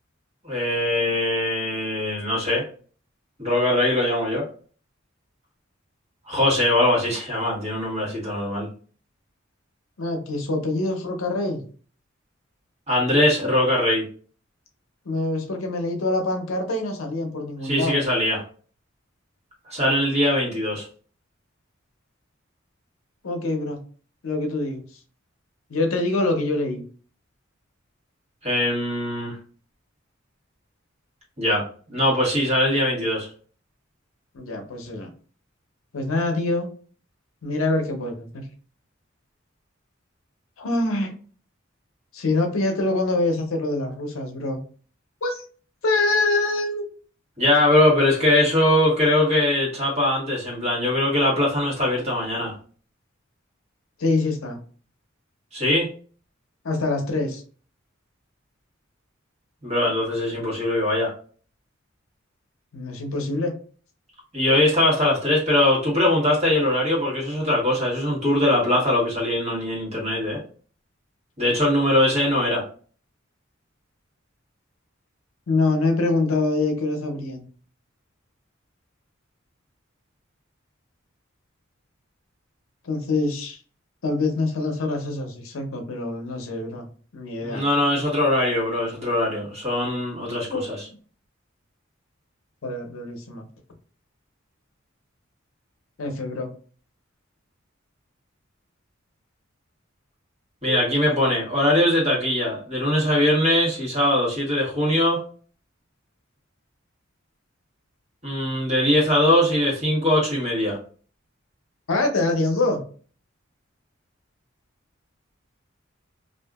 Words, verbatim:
Eh, no sé. Roca Rey lo llamo yo. José o algo así se llama, tiene un nombre así todo normal. Ah, que su apellido es Rocarrey. Andrés Roca Rey. Me- Es porque me leí toda la pancarta y no salían por ningún Sí, sí que lado. salía. Sale el día veintidós. Ok, bro, lo que tú digas. Yo te digo lo que yo leí. Em, ya. No, pues sí, sale el día veintidós. Ya, pues eso. Pues nada, tío. Mira a ver qué puedes hacer. Ay, si no, píllatelo cuando vayas a hacer lo de las rusas, bro. Ya, bro, pero es que eso creo que chapa antes, en plan, yo creo que la plaza no está abierta mañana. Sí, sí está. ¿Sí? Hasta las tres. Bro, entonces es imposible que vaya. No es imposible. Y hoy estaba hasta las tres, pero tú preguntaste ahí el horario porque eso es otra cosa, eso es un tour de la plaza lo que salía en, en internet, ¿eh? De hecho, el número ese no era. No, no he preguntado a ella qué horas abrían. Entonces, tal vez no es a las horas esas, exacto, pero no sé, bro. Ni idea. No, no, es otro horario, bro, es otro horario. Son otras cosas. Joder, clarísimo. F, bro. Mira, aquí me pone horarios de taquilla, de lunes a viernes y sábado siete de junio, mm, de diez a dos y de cinco a ocho y media. Ah, te da tiempo.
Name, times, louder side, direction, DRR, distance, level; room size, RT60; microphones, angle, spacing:
voice 1, 0.4-2.6 3.4-4.5 6.3-8.7 12.9-14.0 17.6-18.4 19.7-20.9 28.4-29.4 31.4-33.3 47.4-52.5 55.5-55.9 59.6-61.1 64.3-70.4 71.4-72.6 87.4-90.9 100.6-105.2 108.2-110.8, left 1 dB, 35° right, -4 dB, 1.4 m, -21 dB
voice 2, 10.0-11.6 15.1-18.0 23.2-23.8 24.2-24.8 25.7-26.8 34.3-35.1 35.9-36.7 37.4-38.4 40.6-41.1 42.1-44.6 45.2-45.4 45.8-46.9 54.0-54.6 56.6-57.4 62.7-63.5 75.5-77.4 82.8-83.6 84.0-86.9 87.1-87.6 90.5-90.7 92.6-93.4 96.0-96.5 100.6-100.8 111.9-112.8, left 2 dB, 90° left, 4 dB, 0.7 m, -25 dB
2.7 x 2.4 x 2.3 m, 0.42 s
head